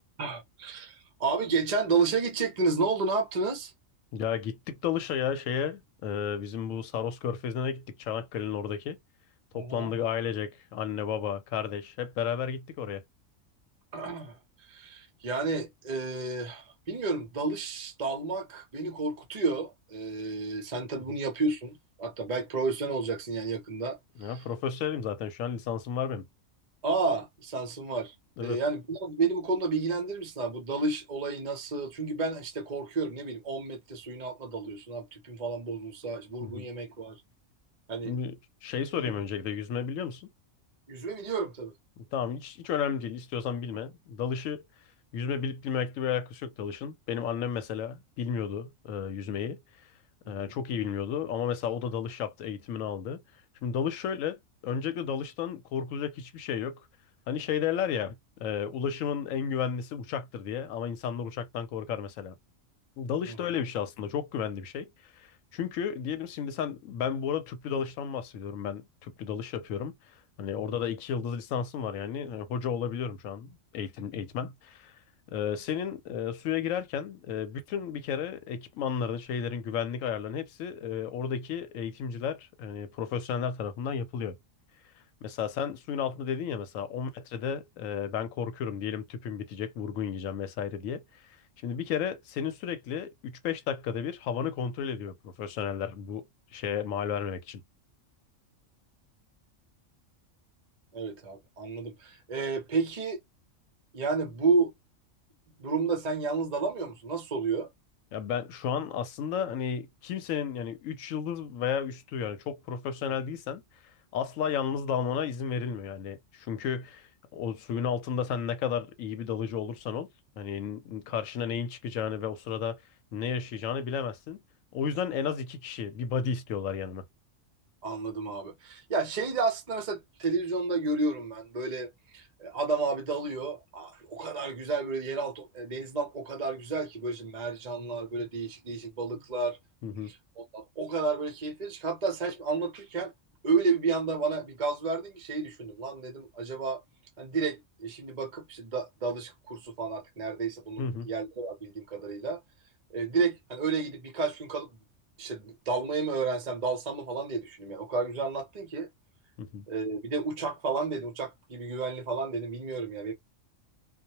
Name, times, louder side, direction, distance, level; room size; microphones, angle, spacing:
voice 1, 0.2-3.7 9.5-9.9 13.9-24.4 26.8-28.1 28.4-37.2 37.9-38.1 40.9-41.7 50.2-50.4 63.3-63.4 70.6-70.8 100.9-103.2 103.9-104.7 105.6-107.7 127.8-139.6 140.1-143.1 143.4-146.8 147.2-152.4 152.9-154.7 155.2-158.9 159.7-163.1, right 4 dB, 40° right, 0.7 m, -31 dB
voice 2, 4.1-9.0 9.5-13.0 24.2-26.3 28.4-28.6 36.4-36.7 38.1-38.3 38.6-40.3 42.0-44.6 45.1-49.6 50.3-53.2 53.6-56.8 57.3-58.1 58.4-62.3 63.0-64.9 65.2-69.9 70.4-74.9 75.3-84.4 85.2-91.0 91.6-96.3 96.5-97.6 108.1-113.6 114.1-120.1 120.4-122.8 123.1-124.4 124.7-127.0 139.8-140.1 150.8-151.1 159.4-159.7, left 7 dB, 85° left, 1.0 m, -33 dB
2.3 x 2.1 x 2.7 m
omnidirectional pair, 1.3 m